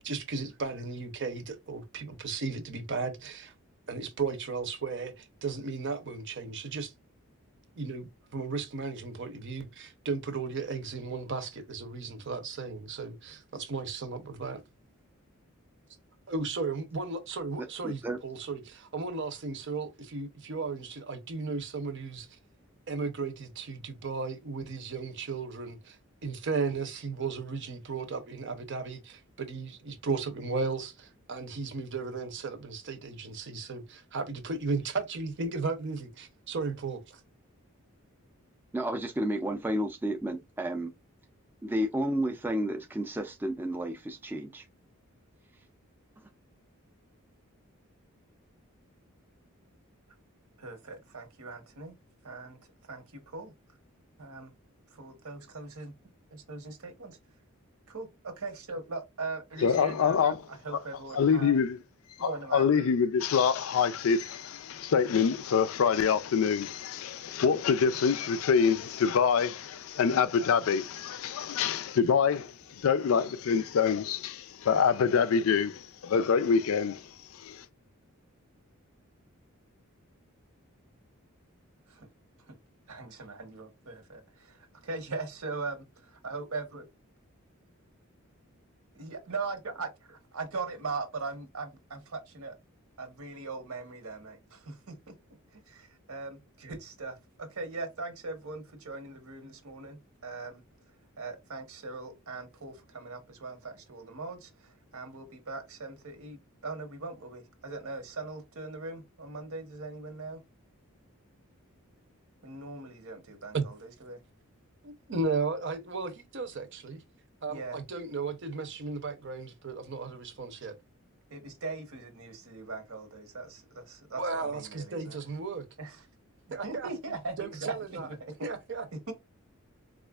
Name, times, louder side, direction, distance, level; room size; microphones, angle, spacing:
voice 1, 0.0-3.5 3.9-6.9 7.7-8.1 8.3-14.6 16.3-22.3 22.9-26.0 26.2-37.2 113.5-113.6 114.8-117.0 117.4-120.7 124.2-125.7 126.5-126.9 127.4-128.1 128.4-128.8, right 4 dB, 55° right, 0.7 m, -35 dB
voice 2, 17.6-18.2 38.7-40.9 41.6-44.6, right 1 dB, 10° right, 0.4 m, -32 dB
voice 3, 50.6-52.0 52.2-53.5 54.2-54.5 54.9-55.9 56.3-57.2 57.9-61.6 62.2-62.9 81.9-82.1 82.5-82.6 82.9-85.9 86.2-86.8 88.9-92.5 93.0-95.1 95.5-100.0 100.2-100.6 101.2-110.4 112.4-114.2 117.5-117.8 121.3-125.2 125.8-126.1 126.6-128.3 128.9-129.1, right 3 dB, 80° right, 1.1 m, -40 dB
voice 4, 59.6-60.3 61.2-61.8 62.2-77.0 77.4-77.6, left 6 dB, 70° left, 0.4 m, -26 dB
4.2 x 2.4 x 2.3 m
head